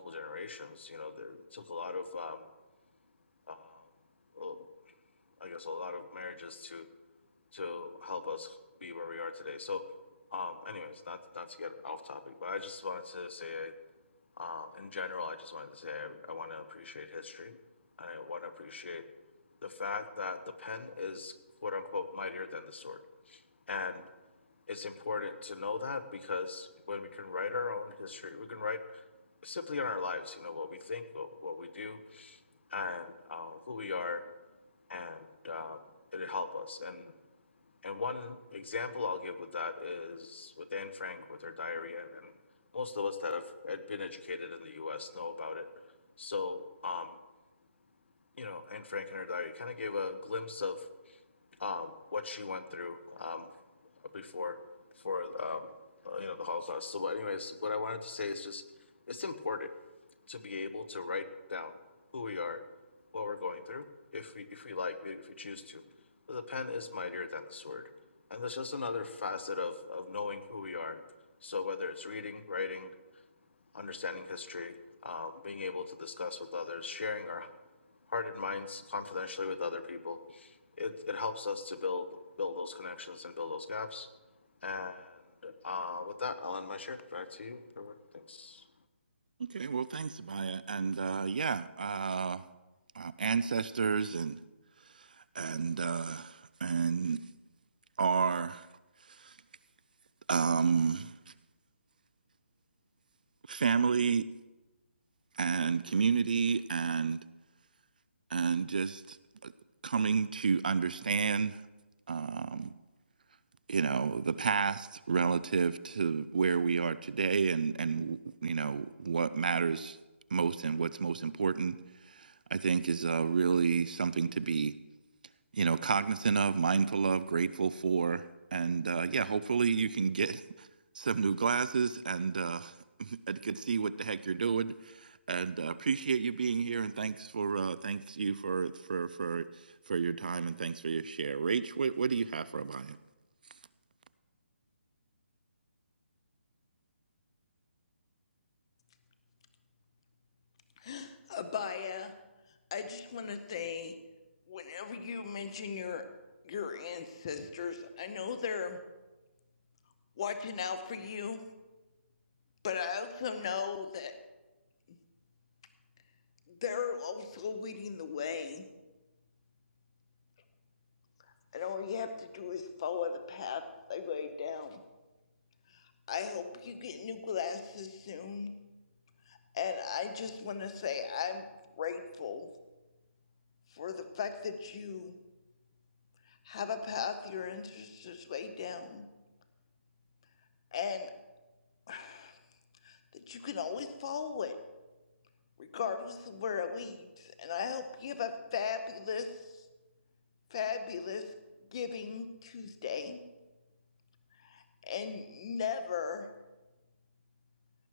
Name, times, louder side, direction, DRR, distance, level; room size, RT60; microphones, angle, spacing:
voice 1, 0.0-2.5 3.5-3.9 4.3-4.7 5.4-6.9 7.5-9.8 10.3-13.7 14.4-17.6 18.0-19.1 19.6-21.3 21.6-23.0 23.3-23.4 23.7-24.1 24.7-29.1 29.4-32.4 32.7-34.3 34.9-37.2 37.8-42.3 42.7-45.8 46.2-47.2 48.3-51.2 51.6-53.5 54.0-54.6 54.9-55.7 56.0-58.6 59.1-59.7 60.3-61.8 62.1-62.6 63.1-63.9 64.1-65.8 66.3-67.9 68.3-71.0 71.4-73.2 73.7-77.5 78.1-84.1 84.6-88.7, left 4 dB, 60° left, 11 dB, 1.1 m, -38 dB
voice 2, 89.4-92.4 93.0-94.4 95.4-97.2 98.0-98.7 99.2-99.3 100.3-101.1 103.5-104.3 105.4-107.2 108.3-109.2 109.4-109.5 109.8-111.6 112.1-112.7 113.7-120.0 120.3-121.8 122.1-124.8 125.5-128.3 128.5-130.7 131.0-132.7 133.0-139.5 139.9-143.0, right 5 dB, 40° right, 17 dB, 0.3 m, -30 dB
voice 3, 150.8-152.1 152.7-153.9 154.5-156.0 156.4-158.8 160.2-161.4 162.6-164.1 166.5-168.6 171.5-174.8 175.7-178.5 179.3-181.4 181.8-182.5 183.7-185.1 186.5-189.1 190.7-191.1 191.9-192.4 192.8-194.6 195.6-199.5 200.5-201.3 201.7-203.2 204.4-206.3, left 6 dB, 25° left, 10 dB, 0.7 m, -37 dB
17.0 x 9.0 x 4.7 m, 1.1 s
hypercardioid pair, 175°, 7 cm